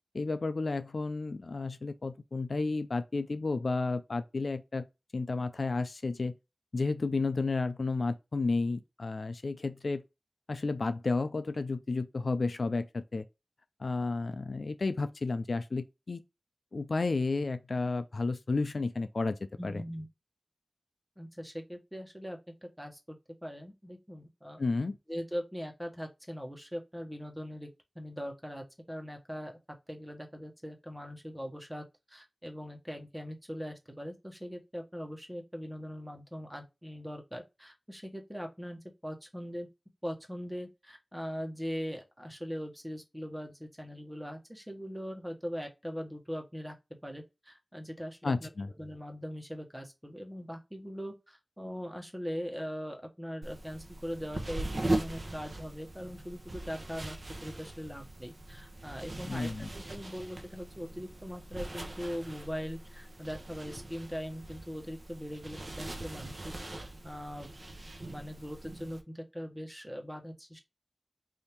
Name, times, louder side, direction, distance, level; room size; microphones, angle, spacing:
voice 1, 0.1-4.9 5.1-6.3 6.7-10.0 10.5-13.2 13.8-16.2 16.7-19.8 24.6-25.0 48.2-48.7 59.3-59.7, left 3 dB, 80° left, 0.4 m, -32 dB
voice 2, 19.6-20.1 21.2-24.6 25.1-27.7 27.9-29.5 29.9-39.7 40.0-46.8 47.0-48.5 48.8-67.5 68.1-70.6, equal, 10° right, 1.2 m, -41 dB
sound 1, 53.4-69.0, right 1 dB, 60° right, 0.9 m, -40 dB
3.5 x 2.7 x 4.3 m
wide cardioid pair, 55°, 0 cm